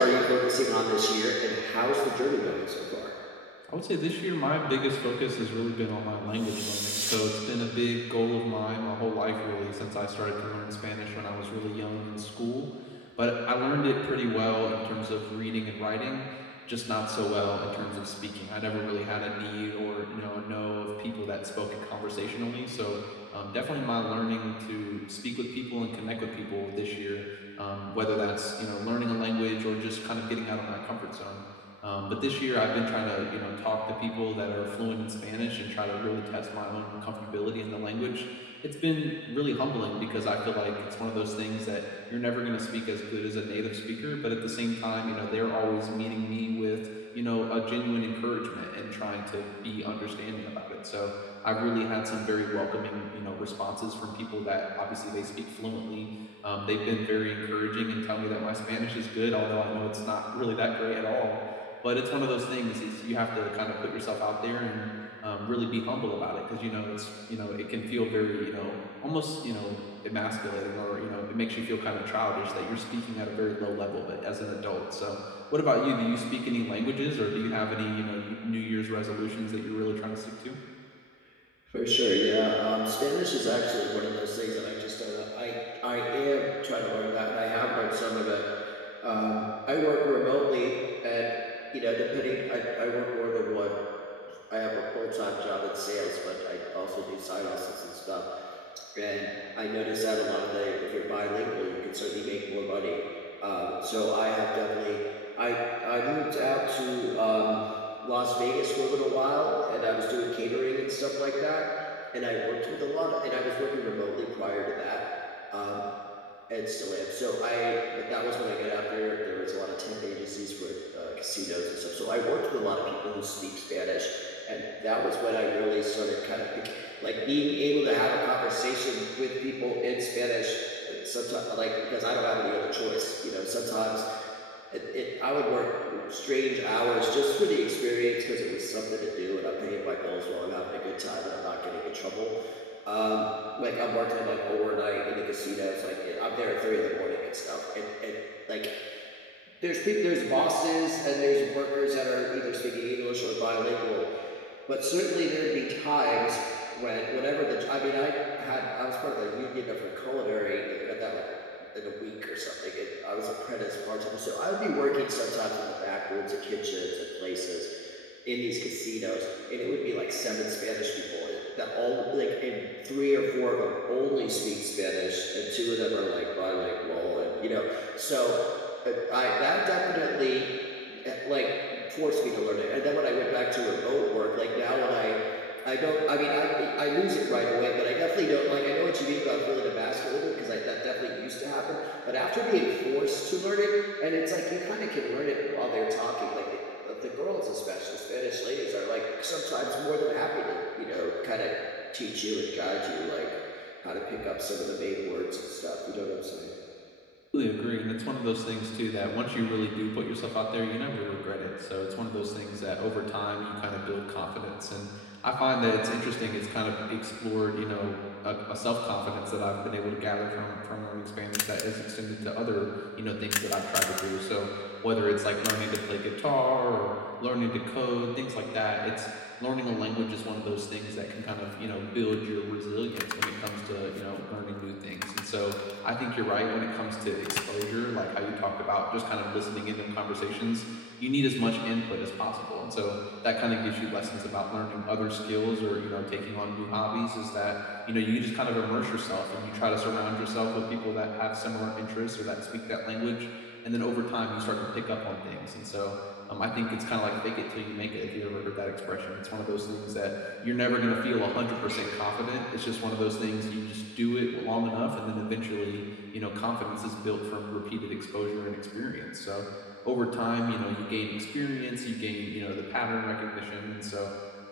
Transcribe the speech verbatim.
are you focusing on this year, and how's the journey going so far? I would say this year my biggest focus has really been on my language learning. So it's been a big goal of mine my whole life really since I started to learn Spanish when I was really young in school. But I learned it pretty well in terms of reading and writing, just not so well in terms of speaking. I never really had a need or you know know of people that spoke it conversationally. So um, definitely my learning to speak with people and connect with people this year, um, whether that's you know learning a language or just kind of getting out of my comfort zone. Um, but this year I've been trying to, you know, talk to people that are fluent in Spanish and try to really test my own comfortability in the language. It's been really humbling because I feel like it's one of those things that you're never going to speak as good as a native speaker, but at the same time, you know, they're always meeting me with, you know, a genuine encouragement and trying to be understanding about it. So I've really had some very welcoming, you know, responses from people that obviously they speak fluently. Um, they've been very encouraging and tell me that my Spanish is good, although I know it's not really that great at all. But it's one of those things is you have to kind of put yourself out there and um, really be humble about it because you know it's you know it can feel very you know almost you know emasculating or you know it makes you feel kind of childish that you're speaking at a very low level but as an adult. So what about you? Do you speak any languages or do you have any you know New Year's resolutions that you're really trying to stick to? For sure, yeah. Um, Spanish is actually one of those things that I just don't. I I am trying to learn that, and I have learned some of it. Um, I work remotely, and you know, depending, I, I work more than one. I have a full-time job in sales, but I also do side hustles and stuff. And I notice that a lot of the, if you're bilingual, you can certainly make more money. Um, so I have definitely, I, I moved out to um, Las Vegas for a little while, and I was doing catering and stuff like that. And I worked with a lot of, and I was working remotely prior to that. Um, and still am. So I, but that was when I got out there, there was a lot of temp agencies for uh, casinos and stuff. So I worked with a lot of people who speak Spanish, and that was when I really started kind of, like being able to have a conversation with people in Spanish, sometimes, like, because I don't have any other choice, you know, sometimes it, it, I would work strange hours just for the experience because it was something to do and I'm paying my bills while I'm having a good time and I'm not getting in trouble. Um, like I'm working like overnight in the casinos, like I'm there at three in the morning and stuff, and, and like there's people, there's bosses and there's workers that are either speaking English or bilingual, but certainly there'd be times when whenever the, I mean I had, I was part of the union for culinary at that like in a week or something, and I was apprentice part-time, so I would be working sometimes in the back rooms of kitchens and places in these casinos, and it would be like seven Spanish people that all, like, and three or four of them only speak Spanish, and two of them are like bilingual, and you know, so uh, I that definitely like forced me to learn it. And then when I went back to remote work, like now when I, I don't, I mean, I, I lose it right away, but I definitely don't, like, I know what you mean about feeling emasculated, because that definitely used to happen, but after being forced to learn it, and it's like you kind of can learn it while they're talking, like the girls, especially Spanish ladies, are like sometimes more than happy to, you know, kind of teach you and guide you, like how to pick up some of the main words and stuff. You know what I'm saying? I really agree, and it's one of those things too that once you really do put yourself out there, you never regret it. So it's one of those things that over time you kind of build confidence, and I find that it's interesting. It's kind of explored, you know, a, a self-confidence that I've been able to gather from from learning Spanish that is extended to other, you know, things that I've tried to do. So whether it's like learning to play guitar or learning to code, things like that, it's learning a language is one of those things that can kind of, you know, build your resilience when it comes to, you know, learning new things. And so I think you're right when it comes to exposure, like how you talked about just kind of listening into conversations. You need as much input as possible. And so that kind of gives you lessons about learning other skills or, you know, taking on new hobbies, is that, you know, you just kind of immerse yourself and you try to surround yourself with people that have similar interests or that speak that language. And then over time you start to pick up on things. And so um, I think it's kind of like fake it till you make it, if you ever heard that expression. It's one of those things that you're never going to feel one hundred percent confident. It's just one of those things, you just do it long enough and then eventually, you know, confidence is built from repeated exposure and experience. So over time, you know, you gain experience, you gain, you know, the pattern recognition. And so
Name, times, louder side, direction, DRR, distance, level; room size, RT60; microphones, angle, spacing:
voice 1, 0.0-3.2 81.7-85.6 85.8-90.7 91.0-91.3 91.7-93.7 94.5-98.5 98.9-99.3 99.5-107.6 108.0-115.0 115.5-115.8 116.5-130.6 130.9-134.3 134.7-142.6 142.9-143.3 143.6-148.1 148.5-149.0 149.6-154.4 154.7-161.2 161.7-168.0 168.3-178.4 178.8-180.5 180.9-185.2 185.6-201.5 201.9-206.5 261.6-262.0, equal, 45° right, -11 dB, 2.1 m, -30 dB
voice 2, 3.7-23.0 23.3-27.2 27.6-31.4 31.8-38.2 38.8-41.8 42.1-46.8 47.1-64.9 65.2-68.8 69.0-80.6 207.3-218.0 218.2-226.9 227.2-229.1 229.4-235.6 235.8-240.6 241.0-243.0 243.2-247.5 247.9-253.3 253.6-255.9 256.3-265.8 266.1-269.4 269.8-274.1, left 1 dB, 30° left, -1 dB, 1.0 m, -31 dB
sound 1, 6.3-7.2, right 1 dB, 10° right, 0.5 m, -33 dB
sound 2, 220.6-220.7 220.9-221.0 221.3-221.6 223.3-224.1 225.4-226.0 230.2-230.3 230.7-231.8 232.1-232.2 232.8-234.6 234.9-236.7 237.0-237.9, left 9 dB, 90° left, 0.4 m, -35 dB
16.5 x 9.5 x 2.4 m, 2.6 s
head